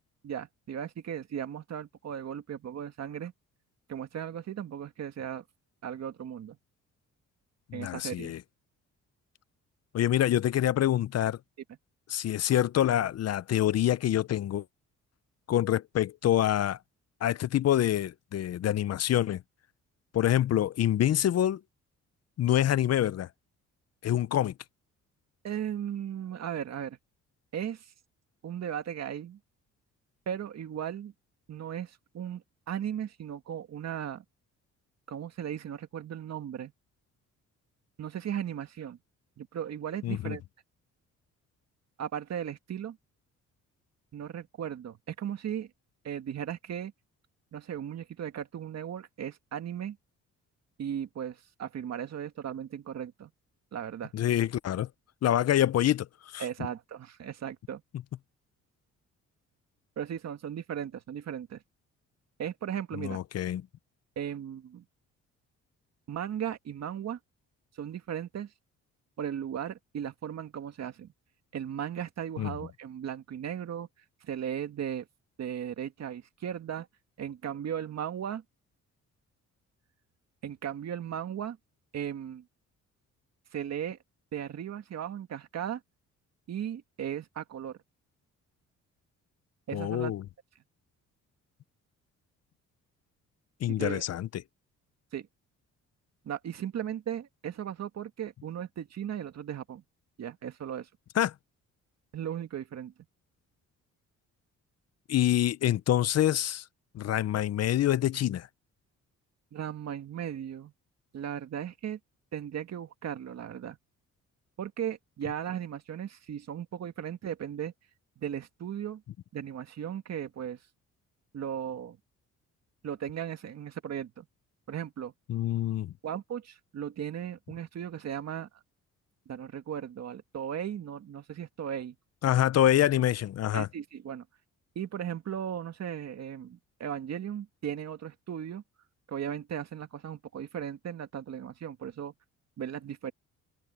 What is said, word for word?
Ya, te iba a decir que si han mostrado un poco de golpe y un poco de sangre, que muestren algo así, tampoco es que sea algo de otro mundo en esta Así serie. es. Oye, mira, yo te quería preguntar Dime. si es cierto la, la teoría que yo tengo con respecto a, a este tipo de, de, de animaciones. Por ejemplo, Invincible no es anime, ¿verdad? Es un cómic. Em, a ver, a ver. Es un debate que hay, pero igual no es un anime, sino como una, ¿cómo se le dice? No recuerdo el nombre. No sé si es animación, yo, pero igual es Ujú. diferente. Aparte del estilo, no recuerdo. Es como si eh, dijeras que, no sé, un muñequito de Cartoon Network es anime y pues afirmar eso es totalmente incorrecto, la verdad. Sí, claro. La vaca y el pollito. Exacto, exacto. Pero sí, son, son diferentes, son diferentes. Es, por ejemplo, mira, Ok. em, manga y mangua son diferentes por el lugar y la forma en cómo se hacen. El manga está dibujado Ujú. en blanco y negro, se lee de, de derecha a izquierda. En cambio, el manga, en cambio, el manga em, se lee de arriba hacia abajo en cascada y es a color. Esas son las Oh, diferencias. Así que interesante. sí. No, y simplemente eso pasó porque uno es de China y el otro es de Japón. Ya, es solo eso. ¡Ja! Es lo único diferente. Y entonces, Ranma y medio es de China. Rama y medio. La verdad es que tendría que buscarlo, la verdad. Porque ya las animaciones, si son un poco diferentes, depende del estudio de animación que pues lo, lo tenga en ese, en ese proyecto. Por ejemplo, Mm, One Punch lo tiene un estudio que se llama, ya no recuerdo, ¿vale? Toei, no, no sé si es Toei. ajá, Toei Animation. Sí, Ajá. sí, sí, bueno. Y por ejemplo, no sé, em, Evangelion tiene otro estudio que obviamente hacen las cosas un poco diferentes en la, tanto la animación, por eso ven las diferencias.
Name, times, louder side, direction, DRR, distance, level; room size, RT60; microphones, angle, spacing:
voice 1, 0.2-3.3 3.9-5.4 5.8-6.6 7.7-8.3 25.4-27.0 27.5-27.9 28.4-29.4 30.3-31.1 31.5-34.2 35.1-36.7 38.0-39.0 39.4-40.4 42.0-43.0 44.1-45.7 46.0-46.9 47.5-50.0 50.8-53.3 53.7-54.1 56.4-57.8 60.0-61.6 62.4-63.2 64.2-64.8 66.1-67.2 67.8-68.5 69.2-71.1 71.5-73.9 74.2-75.1 75.4-76.9 77.2-78.4 80.4-81.6 81.9-82.4 83.5-84.0 84.3-85.8 86.5-87.8 89.7-90.1 93.8-94.0 95.1-95.3 96.2-99.8 100.2-100.9 102.1-102.9 109.5-110.7 111.1-112.0 112.3-113.8 114.6-117.7 118.2-119.0 119.3-120.6 121.3-122.0 122.8-124.3 124.7-125.1 126.0-128.5 129.3-132.0 133.5-134.3 134.8-138.6 139.1-142.1 142.6-143.1, right 9 dB, 60° right, 2.1 m, -36 dB
voice 2, 7.7-8.4 9.9-11.4 12.1-14.6 15.5-16.8 17.2-19.4 20.1-21.6 22.4-23.3 24.0-24.5 40.0-40.4 54.1-54.9 55.2-56.4 62.9-63.6 72.4-72.5 89.7-90.2 93.6-94.4 101.2-101.3 105.1-106.6 106.9-108.5 125.3-125.9 132.2-133.7, left 12 dB, 55° left, 0.7 m, -26 dB
open air
cardioid pair, 90°, 30 cm